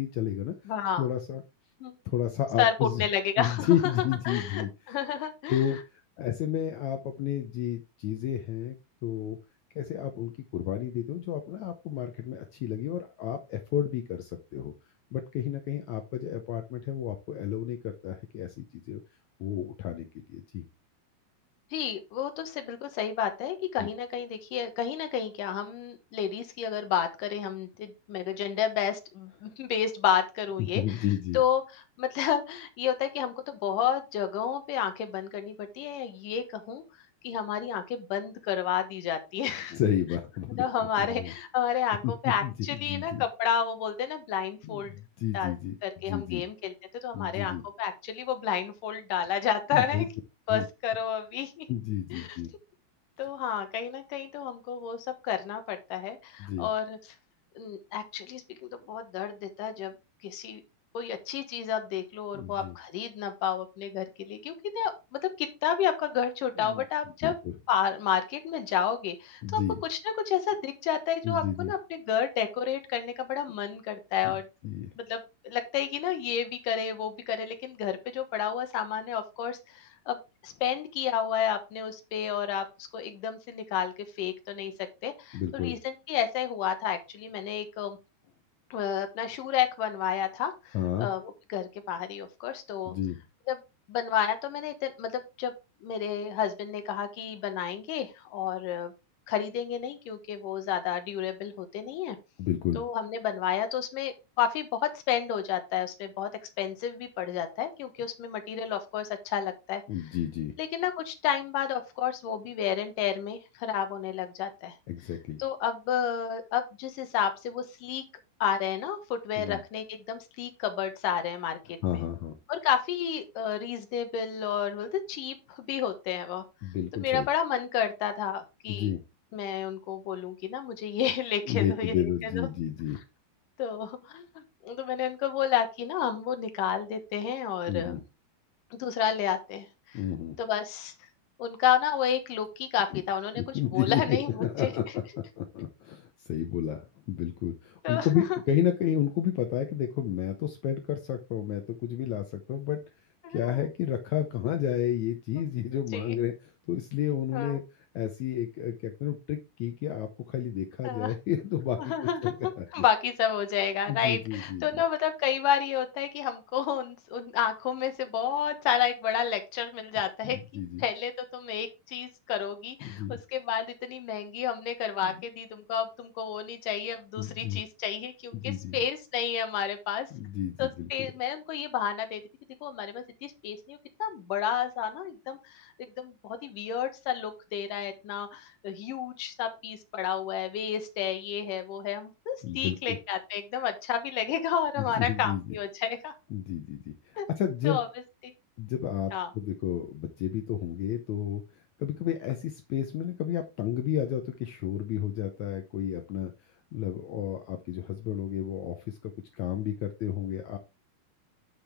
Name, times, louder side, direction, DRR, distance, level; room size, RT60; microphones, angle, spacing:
voice 1, 0.0-0.5 1.0-1.4 2.1-3.0 3.4-4.7 5.5-5.8 6.2-8.8 9.0-9.4 9.7-14.7 15.1-19.0 19.4-20.6 23.8-23.9 30.7-31.4 39.7-40.6 41.0-41.3 42.0-43.2 44.6-45.8 46.1-46.4 47.1-47.6 49.7-50.0 50.5-50.6 51.7-52.5 56.4-56.7 62.3-62.7 66.6-66.8 67.2-67.3 69.4-69.8 71.2-71.7 74.2-74.4 74.6-74.9 85.3-85.7 90.7-91.1 92.8-93.2 102.4-102.8 109.9-110.5 114.9-115.4 119.4-119.6 121.8-122.3 126.6-127.3 128.7-129.0 131.5-133.0 137.7-138.0 139.9-140.4 142.9-143.0 143.4-146.8 147.1-152.8 153.3-157.6 157.9-161.9 162.2-162.6 163.9-164.7 170.2-170.8 172.8-173.2 175.0-175.2 177.2-177.6 178.3-178.8 180.1-180.9 192.4-193.0 194.8-195.4 196.3-197.8 198.6-201.4 201.8-206.3 206.7-210.6, left 11 dB, 85° left, 6 dB, 1.6 m, -31 dB
voice 2, 0.7-1.1 1.8-1.9 2.6-5.7 21.7-31.1 31.3-36.8 37.2-39.8 40.6-44.9 45.3-45.6 45.8-46.7 47.0-50.1 50.5-51.7 52.1-52.4 53.2-57.0 57.6-59.9 60.2-60.6 60.9-67.3 67.7-69.6 69.9-74.5 75.0-80.2 80.4-82.7 82.9-84.7 85.0-88.0 88.7-92.9 93.5-93.6 93.9-95.5 95.8-98.9 99.3-102.2 102.7-109.8 110.6-114.8 115.4-118.0 118.4-122.0 122.5-126.4 126.9-128.9 129.3-132.5 133.6-138.0 138.7-140.0 140.4-140.9 141.4-144.7 147.8-148.4 153.2-153.6 155.4-155.5 155.9-156.2 157.3-157.6 160.8-161.1 161.8-180.1 180.6-182.2 182.6-196.1 197.2-197.3 197.6-197.9 198.2-198.3 199.1-199.3, left 9 dB, 70° left, 7 dB, 2.6 m, -31 dB
10.0 x 5.7 x 3.5 m, 0.26 s
omnidirectional pair, 4.4 m